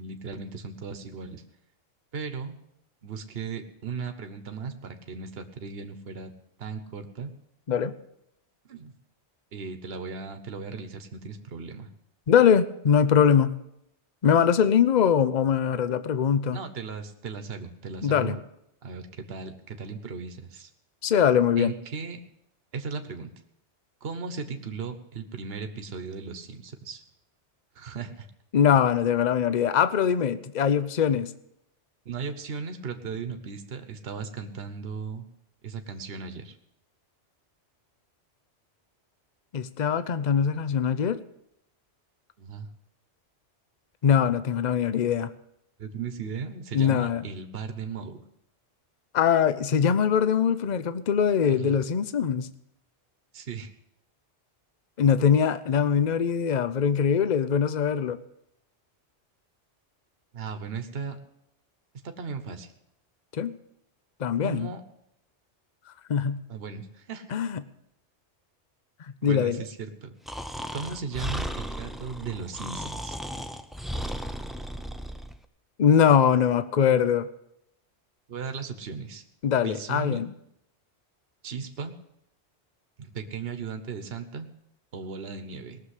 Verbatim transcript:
literalmente son todas iguales. Pero busqué una pregunta más para que nuestra trivia no fuera tan corta. Dale. Eh, te la voy a, te la voy a realizar si no tienes problema. Dale, no hay problema. ¿Me mandas el link o, o me harás la pregunta? No, te las, te las hago, te las Dale. hago. A ver qué tal, qué tal improvisas. Sí, dale, muy ¿En bien. qué? Esta es la pregunta. ¿Cómo se tituló el primer episodio de Los Simpsons? No, no tengo la menor idea. Ah, pero dime, t- hay opciones. No hay opciones, pero te doy una pista. Estabas cantando esa canción ayer. ¿Estaba cantando esa canción ayer? Ajá. No, no tengo la menor idea. ¿No tienes idea? Se llama No. El Bar de Moe. Ah, ¿se llama El Bardemo el primer capítulo de, de Ajá. Los Simpsons? Sí. No tenía la menor idea, pero increíble, es bueno saberlo. Ah, bueno, esta está también fácil. ¿Sí? También. ¿Cómo? Ah, bueno, Dila, bueno, sí dila. es cierto. ¿Cómo se llama el gato de los Simpsons? No, no me acuerdo. Voy a dar las opciones. Dale, ah, Pezuña, bien. Chispa, Pequeño Ayudante de Santa o Bola de Nieve.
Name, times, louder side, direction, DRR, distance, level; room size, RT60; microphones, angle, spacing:
voice 1, 0.0-1.4 2.1-2.5 3.0-6.3 6.6-7.3 8.7-8.9 9.5-11.9 16.5-18.4 18.8-20.7 21.6-22.2 22.7-23.3 24.0-27.0 27.7-28.3 32.0-35.2 35.6-36.5 42.4-42.7 45.8-48.2 51.4-51.8 53.3-53.7 60.3-61.2 62.0-62.7 64.4-64.8 66.5-67.3 69.2-70.1 70.7-73.1 78.3-79.2 79.6-80.2 81.4-81.9 83.0-84.5 84.9-85.8, right 5 dB, 55° right, 8 dB, 1.3 m, -36 dB
voice 2, 12.3-13.6 14.2-16.6 18.0-18.4 21.0-21.7 28.5-31.3 39.5-41.2 44.0-45.3 46.7-47.3 49.1-52.5 55.0-58.2 63.3-63.5 64.2-64.7 66.1-66.4 67.3-67.6 69.2-69.6 75.8-77.3 79.4-80.3, left 7 dB, 45° left, 13 dB, 0.7 m, -22 dB
Breathing, 70.3-75.4, equal, ahead, 0.4 m, -35 dB
18.5 x 6.9 x 8.2 m, 0.79 s
omnidirectional pair, 1.2 m